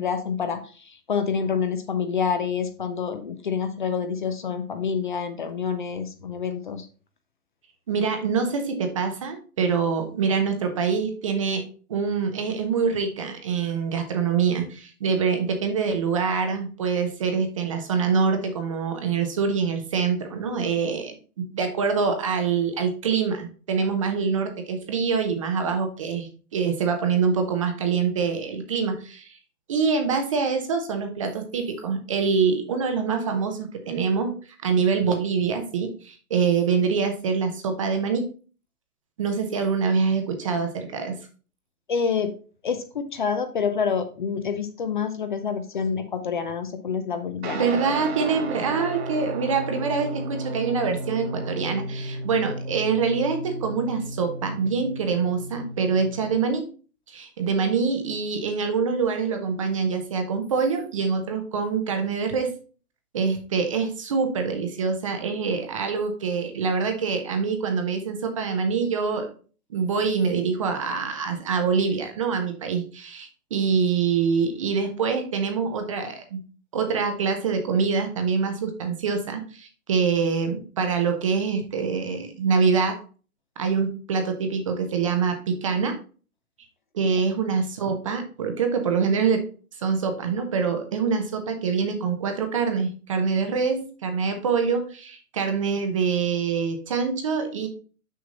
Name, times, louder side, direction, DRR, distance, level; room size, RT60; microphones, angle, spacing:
voice 1, 0.0-6.9 41.9-42.3 42.6-47.6 47.9-48.0 91.0-91.1, left 6 dB, 35° left, 8 dB, 0.6 m, -27 dB
voice 2, 7.9-11.6 11.9-29.4 29.7-34.3 34.6-38.3 39.2-41.2 47.5-56.7 57.1-62.5 63.1-69.3 69.7-76.4 76.7-83.0 83.6-86.0 86.9-89.4 89.8-97.7, right 5 dB, 20° right, 6 dB, 0.7 m, -25 dB
Guitar, 47.4-56.3, right 2 dB, 45° right, 1.3 m, -34 dB
6.4 x 5.9 x 3.9 m, 0.38 s
hypercardioid pair, 150°, 45 cm